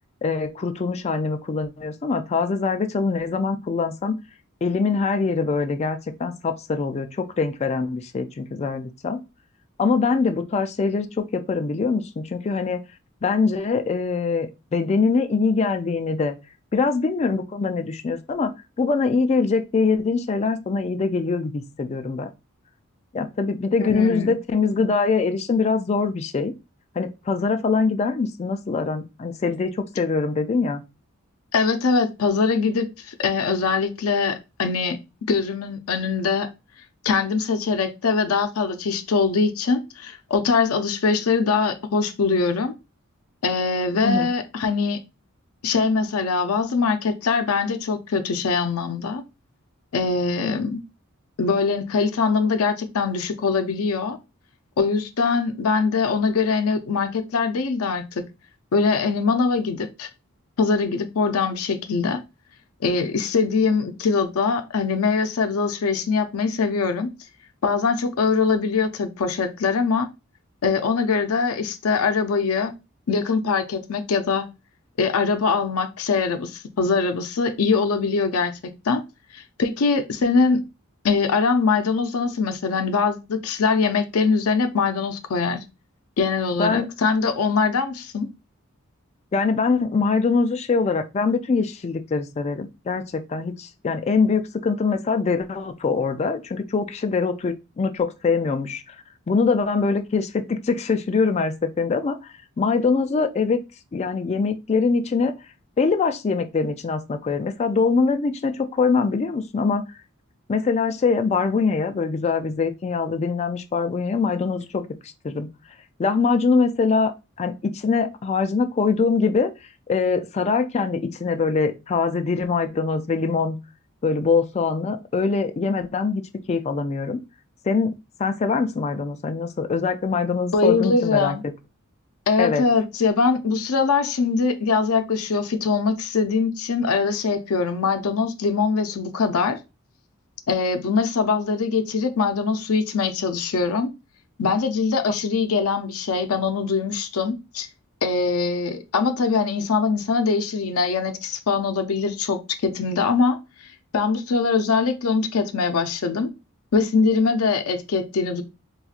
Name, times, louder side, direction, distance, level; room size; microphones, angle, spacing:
voice 1, 0.2-4.2 4.6-9.2 9.8-12.8 13.2-16.4 16.7-18.5 18.8-22.3 23.1-26.5 27.0-30.8 44.0-44.3 86.5-86.9 89.3-98.8 99.3-102.2 102.6-103.6 103.9-105.3 105.8-109.8 110.5-114.8 115.2-115.5 116.0-117.1 117.4-119.5 119.9-123.6 124.0-126.2 126.5-127.2 127.6-127.9 128.2-131.4 132.4-132.6, left 4 dB, 30° left, 0.3 m, -23 dB
voice 2, 23.8-24.4 31.5-35.0 35.3-36.5 37.0-42.7 43.4-45.0 45.6-49.2 49.9-50.8 51.4-54.2 54.8-58.2 58.7-60.1 60.6-62.2 62.8-67.1 67.6-70.1 70.6-72.7 73.1-74.5 75.0-79.0 79.3-80.6 81.0-85.6 86.2-88.3 130.5-131.4 132.3-139.6 140.5-143.9 144.4-147.7 148.0-153.7 153.9-156.3 156.7-158.4, left 4 dB, 85° left, 0.5 m, -22 dB
4.1 x 2.3 x 2.4 m
head